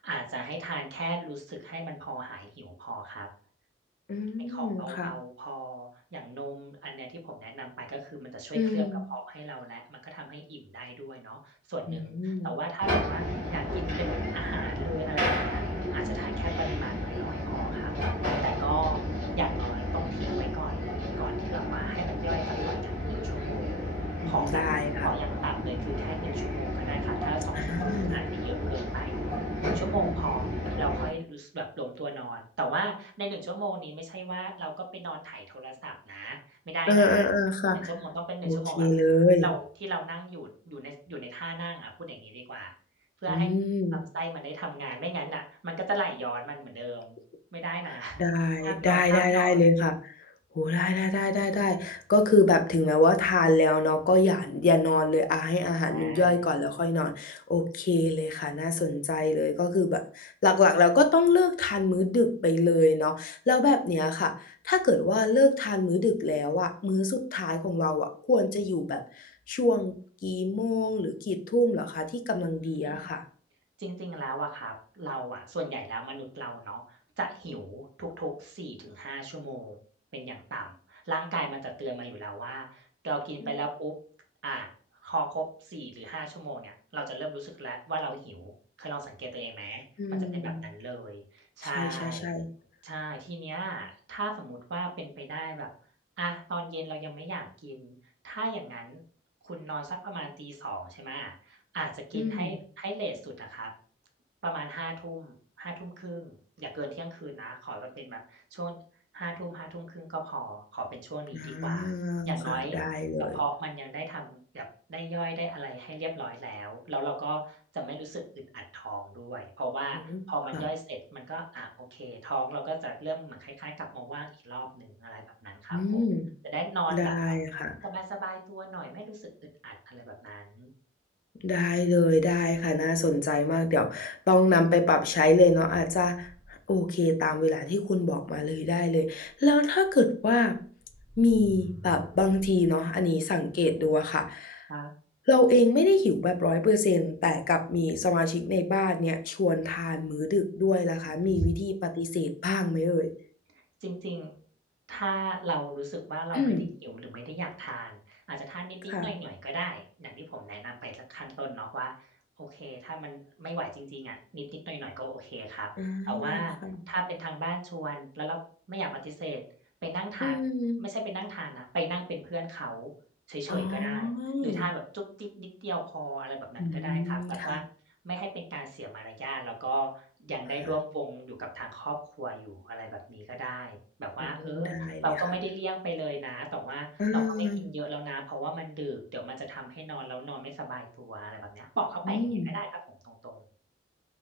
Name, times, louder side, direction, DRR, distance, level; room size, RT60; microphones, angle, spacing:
voice 1, 0.0-3.3 4.4-8.8 9.1-17.9 18.4-20.8 21.2-23.9 24.3-24.6 25.0-29.2 29.6-30.5 30.8-37.3 37.7-38.9 39.4-42.7 43.2-43.5 43.9-47.2 47.5-49.6 55.9-56.4 72.8-73.1 73.8-79.8 80.1-84.0 84.4-84.7 85.0-89.8 90.3-92.3 92.8-95.7 96.2-97.9 98.2-99.0 99.4-103.7 104.4-108.8 109.1-111.9 112.2-112.8 113.3-126.0 126.4-127.1 127.8-129.2 129.6-130.7 144.7-144.9 151.4-151.5 153.8-154.3 154.9-162.1 162.4-166.6 166.9-168.4 168.7-169.4 169.8-170.4 170.8-172.9 173.3-174.1 174.4-177.6 178.0-192.7 193.0-193.4, right 2 dB, 75° right, 3 dB, 0.5 m, -36 dB
voice 2, 4.1-5.1 8.5-9.0 11.9-12.5 24.2-25.1 27.6-28.2 36.9-37.9 38.4-39.5 43.3-44.0 48.2-50.1 50.5-69.9 70.2-73.2 90.0-90.6 91.7-92.5 102.1-102.6 111.3-113.3 120.1-120.2 120.5-120.6 125.7-126.3 126.9-127.7 131.4-140.6 141.2-144.7 145.3-153.1 156.3-156.7 158.9-159.1 165.8-166.8 170.2-170.8 173.5-174.7 176.6-177.6 180.6-180.7 184.2-185.0 187.0-187.6 192.1-192.5, left 2 dB, 50° left, 9 dB, 0.3 m, -25 dB
sound 1, 12.8-31.1, left 1 dB, 45° right, 1.5 m, -32 dB
sound 2, 135.1-136.8 139.8-139.9 140.8-142.7, equal, 25° right, 0.9 m, -47 dB
3.7 x 2.0 x 2.4 m, 0.43 s
head